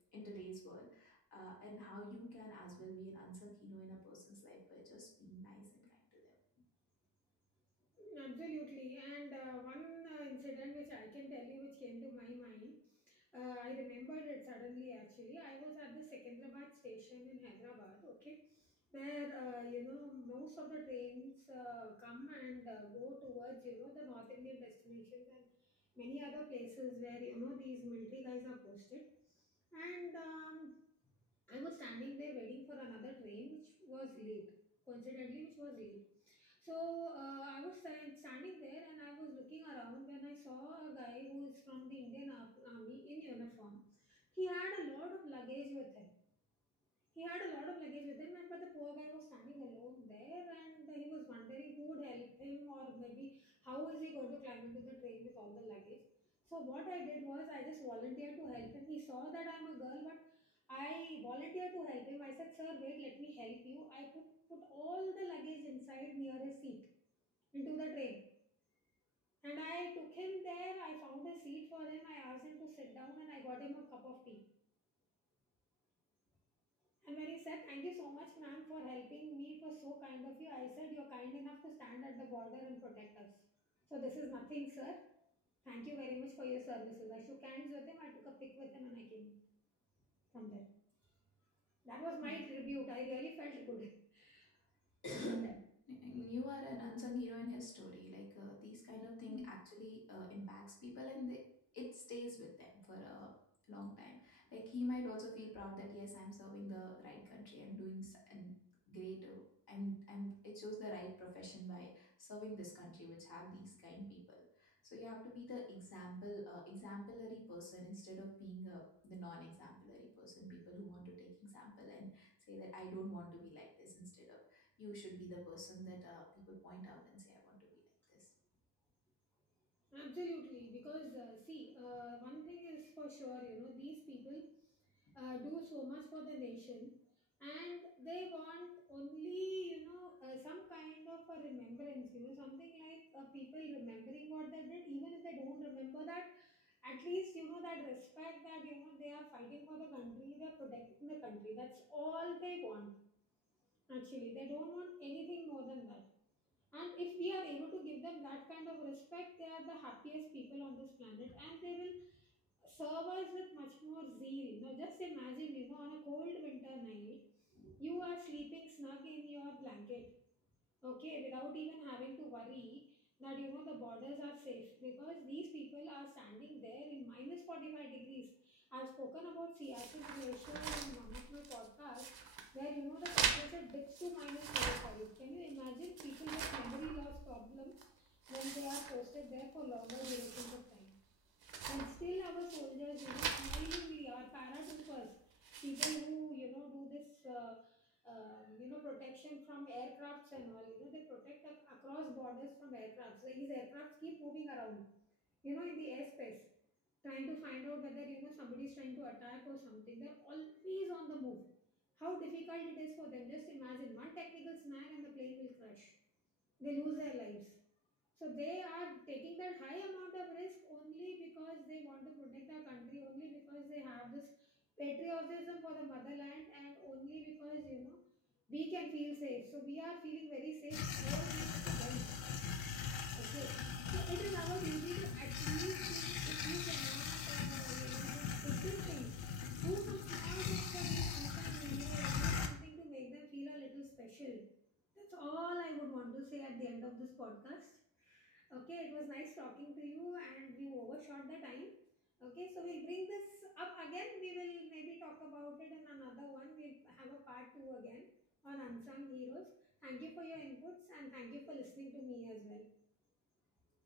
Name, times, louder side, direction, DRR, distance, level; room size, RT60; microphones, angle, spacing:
voice 1, 0.1-6.3 92.2-92.4 95.0-95.5 95.9-101.4 101.7-103.3 103.7-108.6 108.9-127.6 128.1-128.3 167.5-167.8, left 1 dB, 50° left, -3 dB, 1.5 m, -49 dB
voice 2, 8.0-12.8 13.1-30.7 31.5-34.5 34.9-46.1 47.1-56.0 56.4-66.9 67.5-68.2 69.4-74.4 77.0-83.3 83.9-85.0 85.6-89.4 90.3-90.7 91.8-94.5 95.1-95.5 99.3-99.5 129.9-134.7 135.1-137.0 137.4-152.9 153.9-156.0 156.7-162.3 162.6-167.2 167.8-170.1 170.8-190.9 191.7-204.8 205.4-206.4 207.0-211.4 212.0-215.9 216.6-217.6 218.2-228.0 228.5-232.1 233.1-244.4 245.0-247.7 248.0-251.7 252.2-258.1 258.4-259.5 259.8-262.6, equal, 5° left, -5 dB, 0.5 m, -48 dB
sound 1, 179.7-181.7 181.9-182.5 183.0-185.2 185.5-187.4 187.8-187.9 188.3-189.4 189.7-190.6 190.9-191.0 191.4-192.6 193.0-193.8 194.5-195.0 195.4-196.0, right 6 dB, 50° right, 0.6 m, -42 dB
sound 2, 230.7-242.5, left 6 dB, 80° left, 0.5 m, -40 dB
3.3 x 2.5 x 2.5 m, 0.70 s
cardioid pair, 85°, 48 cm